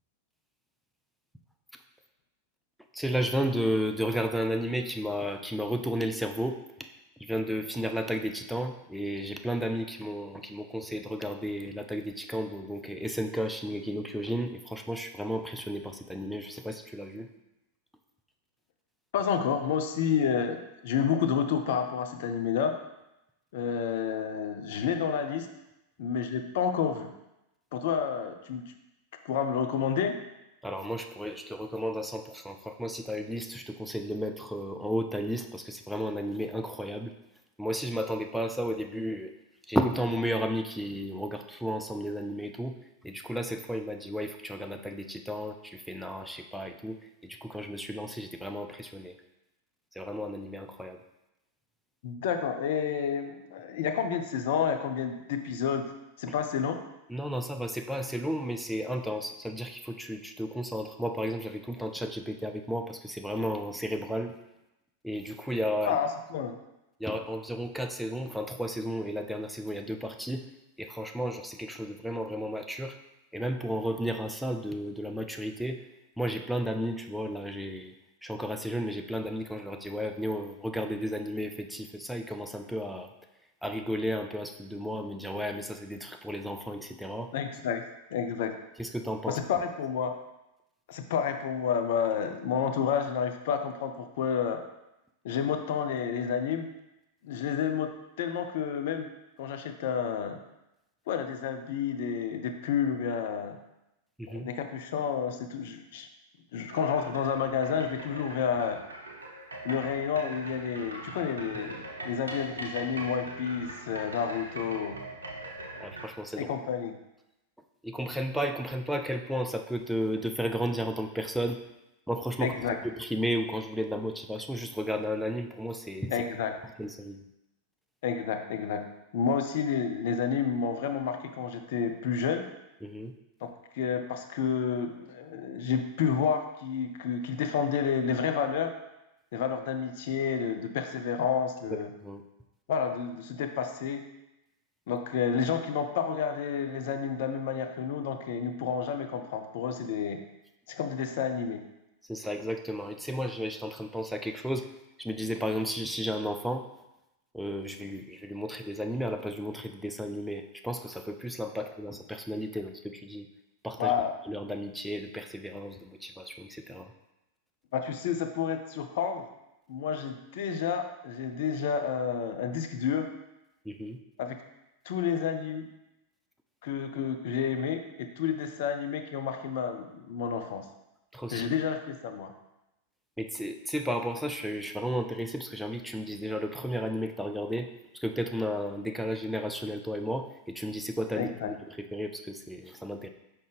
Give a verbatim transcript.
Tu sais, là, je viens de, de regarder un animé qui m'a qui m'a retourné le cerveau. Je viens de finir l'Attaque des Titans et j'ai plein d'amis qui m'ont qui m'ont conseillé de regarder l'Attaque des Titans, donc, donc S N K Shingeki no Kyojin. Et franchement, je suis vraiment impressionné par cet animé. Je sais pas si tu l'as vu. Pas encore. Moi aussi, euh, j'ai eu beaucoup de retours par rapport à cet animé-là. Euh, je l'ai dans la liste, mais je l'ai pas encore vu. Pour toi, tu, tu- tu pourras me le recommander? Alors moi, je pourrais, je te recommande à cent pour cent. Franchement, si tu as une liste, je te conseille de le mettre euh, en haut de ta liste parce que c'est vraiment un animé incroyable. Moi aussi, je m'attendais pas à ça au début. J'ai tout le temps mon meilleur ami qui on regarde souvent ensemble les animés et tout. Et du coup, là, cette fois, il m'a dit, ouais, il faut que tu regardes l'Attaque des Titans. Tu fais, non, je sais pas et tout. Et du coup, quand je me suis lancé, j'étais vraiment impressionné. C'est vraiment un animé incroyable. D'accord. Et euh, il y a combien de saisons? Il y a combien d'épisodes? C'est pas assez long? Non, non, ça va, c'est pas assez long, mais c'est intense. Ça veut dire qu'il faut que tu, tu te concentres. Moi, par exemple, j'avais tout le temps ChatGPT avec moi parce que c'est vraiment cérébral. Et du coup, il y a, Ah, c'est quoi? il y a environ quatre saisons, enfin trois saisons, et la dernière saison, il y a deux parties. Et franchement, genre, c'est quelque chose de vraiment, vraiment mature. Et même pour en revenir à ça, de, de la maturité, moi, j'ai plein d'amis, tu vois, là, j'ai, je suis encore assez jeune, mais j'ai plein d'amis quand je leur dis, ouais, venez euh, regarder des animés, faites ci, faites ça, ils commencent un peu à, à rigoler, un peu à se foutre de moi, à me dire, ouais, mais ça, c'est des trucs pour les enfants, et cetera. Exact, exact. Qu'est-ce que t'en Bon, penses? c'est pareil pour moi. C'est pareil pour moi. Moi, mon entourage il n'arrive pas à comprendre pourquoi euh, j'aime autant les, les animes. Je les aime tellement que même quand j'achète un, voilà, des habits, des, des pulls, ou bien Mhm. des capuchons, c'est tout. je- je- je- quand je rentre dans un magasin, je vais toujours vers le rayon où il y a les. Tu connais les, les habits avec les animes One Piece, euh, Naruto Ouais, franchement, c'est et drôle. compagnie. Ils comprennent pas, ils comprennent pas à quel point ça peut te, te faire grandir en tant que personne. Moi, franchement, quand j'étais Exact, déprimé ou quand je voulais de la motivation, juste regarder un anime, pour moi, c'est c'est exact. une série. Exact, exact. Moi aussi, les, les animes m'ont vraiment marqué quand j'étais plus jeune. Mhm. Donc, euh, parce que euh, j'ai pu voir qu'ils que- qu'ils défendaient les, les vraies valeurs, les valeurs d'amitié, de, de persévérance, de, Exactement. voilà, de, de se dépasser. Donc, euh, les gens qui n'ont pas regardé les animes de la même manière que nous, donc euh, ils ne pourront jamais comprendre. Pour eux, c'est des, c'est comme des dessins animés. C'est ça, exactement. Et tu sais, moi, je- j'étais en train de penser à quelque chose. Je me disais, par exemple, si, si j'ai un enfant, euh, je vais lui, je vais lui montrer des animés à la place de lui montrer des dessins animés. Je pense que ça peut plus l'impacter dans sa personnalité, dans ce que tu dis. Partager des Voilà. valeurs d'amitié, de persévérance, de motivation, et cetera. Bah, tu sais, ça pourrait te surprendre. Moi, j'ai déjà, j'ai déjà un, un disque dur Mhm. avec tous les animes que, que- que j'ai aimés et tous les dessins animés qui ont marqué ma, mon enfance. Trop J'ai stylé. déjà fait ça, moi. Mais tu sais, tu sais, par rapport à ça, je suis, je suis vraiment intéressé parce que j'ai envie que tu me dises déjà le premier animé que tu as regardé. Parce que peut-être on a un décalage générationnel, toi et moi. Et tu me dis c'est quoi ta liste Exact. de préférée parce que c'est, ça m'intéresse.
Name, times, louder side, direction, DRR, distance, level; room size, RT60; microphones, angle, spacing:
voice 1, 2.9-6.6 7.2-17.3 30.6-37.1 37.6-39.3 39.7-42.7 43.0-49.1 49.9-51.0 57.1-64.3 65.0-66.0 67.0-70.4 70.8-73.0 73.3-75.8 76.2-77.9 78.2-83.1 83.6-87.3 88.8-89.4 104.2-104.5 115.8-116.5 117.8-121.6 122.1-122.5 122.8-126.1 126.8-127.3 132.8-133.1 141.7-142.2 152.1-154.6 155.0-156.6 157.3-163.3 163.6-163.9 164.3-166.9 173.6-174.0 181.1-181.4 183.2-187.7 187.9-193.1, equal, ahead, 4 dB, 0.5 m, -33 dB
voice 2, 19.1-22.7 23.5-25.5 26.0-27.1 27.7-28.6 29.2-30.2 52.0-55.9 56.2-56.8 65.8-66.5 87.3-87.8 88.1-88.5 89.3-90.2 90.9-94.6 95.2-96.7 97.2-99.1 99.4-100.4 101.1-103.6 104.3-106.1 106.5-108.8 109.6-115.0 116.4-116.9 122.4-122.8 126.1-126.5 128.0-128.9 129.1-132.4 133.4-138.7 139.3-141.9 142.7-144.0 144.9-150.2 150.7-151.6 163.8-164.1 167.7-169.3 169.7-173.1 174.2-174.4 174.9-175.7 176.6-180.6 181.3-182.3 191.2-191.5, left 7 dB, 55° left, 7 dB, 0.5 m, -30 dB
sound 1, 106.7-116.1, right 2 dB, 75° right, 0.7 m, -41 dB
5.9 x 5.2 x 3.3 m, 0.91 s
figure-of-eight pair, 90°, 0 cm